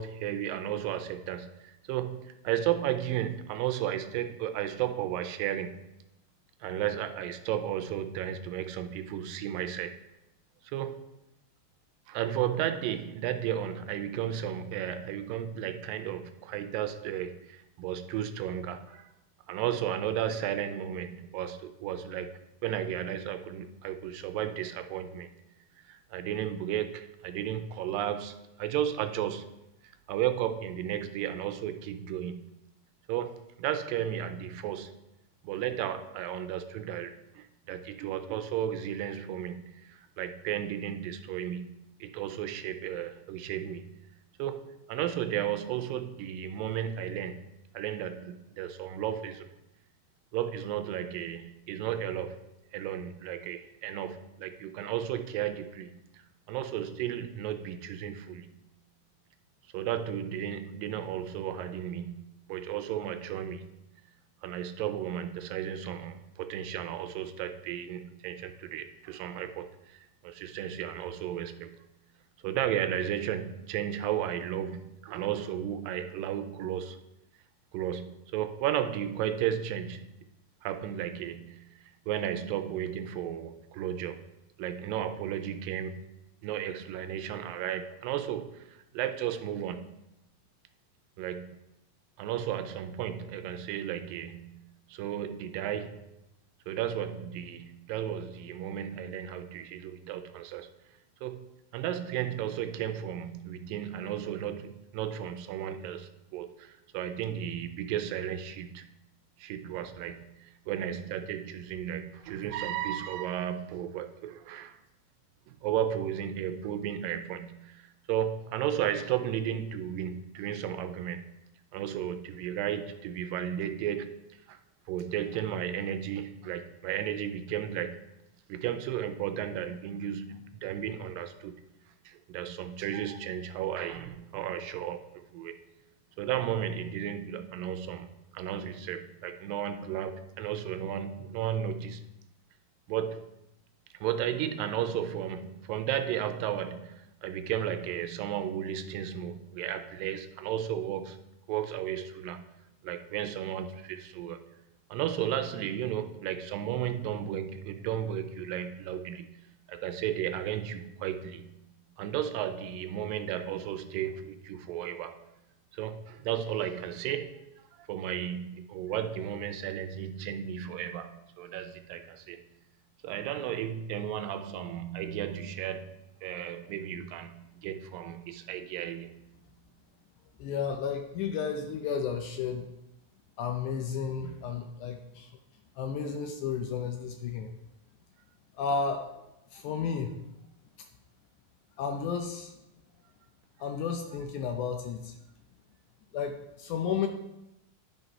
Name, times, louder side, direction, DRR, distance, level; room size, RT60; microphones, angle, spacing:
voice 1, 0.0-5.9 6.6-10.0 10.6-11.0 12.1-19.1 19.5-25.3 25.9-29.6 30.1-32.5 33.1-35.0 35.4-44.0 44.4-49.5 50.3-52.5 52.7-56.2 56.5-58.5 59.7-63.7 64.4-71.7 72.4-77.0 77.7-80.1 80.6-81.7 82.1-84.3 84.6-86.0 86.4-90.0 91.2-91.6 92.2-94.5 94.9-96.1 96.7-100.7 101.2-101.5 101.7-108.9 109.4-114.8 115.6-121.3 121.7-124.2 124.5-124.6 124.9-128.1 128.5-131.5 132.1-135.6 136.2-142.1 142.9-143.3 144.0-152.5 152.8-154.4 154.9-161.5 162.0-165.2 165.7-167.4 167.8-172.4 173.0-176.0 176.2-179.2, right 10 dB, 90° right, 9 dB, 2.3 m, -34 dB
voice 2, 180.4-182.7 183.4-185.3 185.8-187.5 188.6-189.1 189.5-190.1 191.8-192.5 193.6-195.2 196.1-197.1, left 6 dB, 80° left, 5 dB, 1.8 m, -32 dB
10.5 x 4.1 x 5.4 m, 0.91 s
omnidirectional pair, 4.0 m